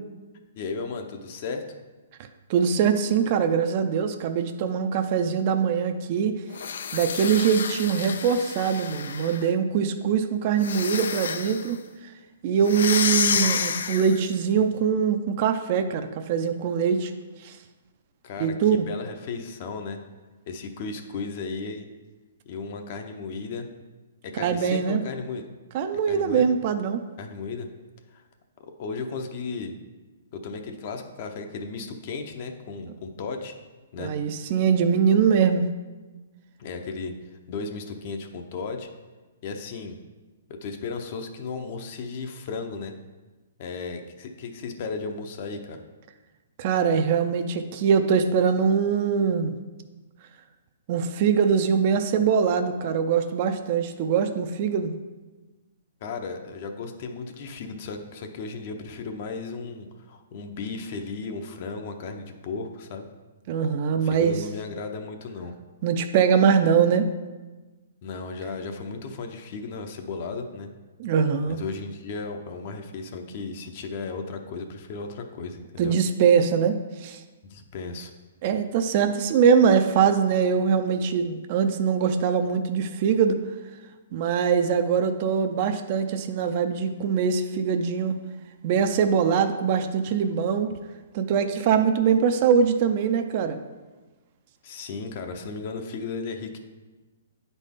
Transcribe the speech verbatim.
E aí, meu mano, tudo certo? Tudo certo sim, cara, graças a Deus. Acabei de tomar um cafezinho da manhã aqui, daquele jeitinho reforçado, mano. Mandei um cuscuz com carne moída pra dentro e um, um leitezinho com, com café, cara. Cafezinho com leite. E Cara, tu? que bela refeição, né? Esse cuscuz aí e uma carne moída. É Cai carne bem, seca ou é né? carne moída? Carne É carne moída moída? mesmo, padrão. Carne moída? Hoje eu consegui. Eu tomei aquele clássico café, aquele misto quente, né? Com, com Toddy, né? Aí sim é de menino mesmo. É aquele dois misto quente com Toddy. E assim, eu tô esperançoso que no almoço seja de frango, né? É, o que, que, você que que você espera de almoçar aí, cara? Cara, realmente aqui eu tô esperando um, um fígadozinho bem acebolado, cara. Eu gosto bastante. Tu gosta de um fígado? Cara, eu já gostei muito de fígado, só, só que hoje em dia eu prefiro mais um, um bife ali, um frango, uma carne de porco, sabe? Aham, Fígado não me mas agrada muito, não. não te pega mais não, né? Não, já, já fui muito fã de fígado, né, acebolado, né? Mas Aham. hoje em dia é uma refeição que, se tiver outra coisa, eu prefiro outra coisa, Tu entendeu? dispensa, né? Dispenso. É, tá certo, assim mesmo, é fase, né? Eu realmente antes não gostava muito de fígado, mas agora eu tô bastante assim na vibe de comer esse fígadinho bem acebolado, com bastante limão. Tanto é que faz muito bem pra saúde também, né, cara? Sim, cara, se não me engano, o fígado ele é rico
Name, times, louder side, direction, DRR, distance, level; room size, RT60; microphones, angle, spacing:
voice 1, 0.5-1.6 18.2-20.0 20.5-21.9 22.5-23.7 24.2-25.4 26.1-26.5 27.2-27.7 28.1-28.2 28.8-29.7 30.3-33.5 33.9-34.1 36.6-37.1 37.5-38.9 39.4-40.0 40.5-42.9 43.6-45.8 56.0-63.1 64.0-65.5 68.0-70.7 71.5-76.0 77.4-78.1 94.6-96.6, left 4 dB, 45° left, 5 dB, 0.7 m, -35 dB
voice 2, 2.5-6.4 6.9-11.8 12.0-12.1 12.4-17.1 17.4-17.6 18.4-18.9 24.3-25.0 25.7-27.0 34.0-35.6 46.6-49.5 50.9-54.9 63.5-64.4 65.8-67.1 71.0-71.6 75.8-77.2 78.4-83.4 84.1-88.2 88.6-90.7 91.1-93.6, right 7 dB, 40° right, 8 dB, 0.4 m, -22 dB
sound 1, 6.5-9.5 10.6-11.7 12.6-14.3, left 6 dB, 75° left, 0.4 m, -29 dB
9.1 x 4.1 x 3.6 m, 1.2 s
hypercardioid pair, 150°, 0 cm